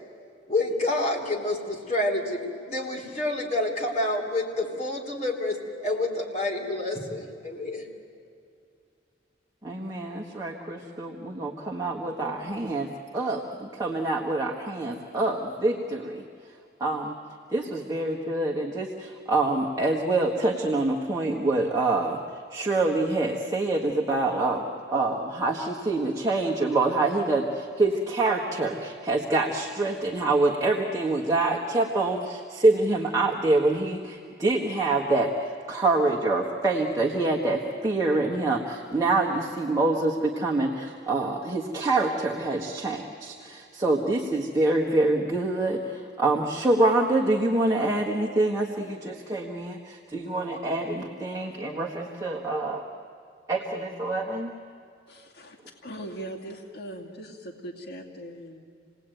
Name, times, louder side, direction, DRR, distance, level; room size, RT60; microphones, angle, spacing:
voice 1, 0.5-7.9, left 2 dB, 35° left, -2 dB, 3.2 m, -28 dB
voice 2, 9.6-16.2 16.8-17.2 17.5-22.2 22.5-52.8 53.5-54.5, right 2 dB, 20° right, -3 dB, 1.5 m, -26 dB
voice 3, 55.1-58.7, right 1 dB, 60° left, -4 dB, 2.4 m, -40 dB
28.0 x 19.0 x 9.1 m, 2.4 s
head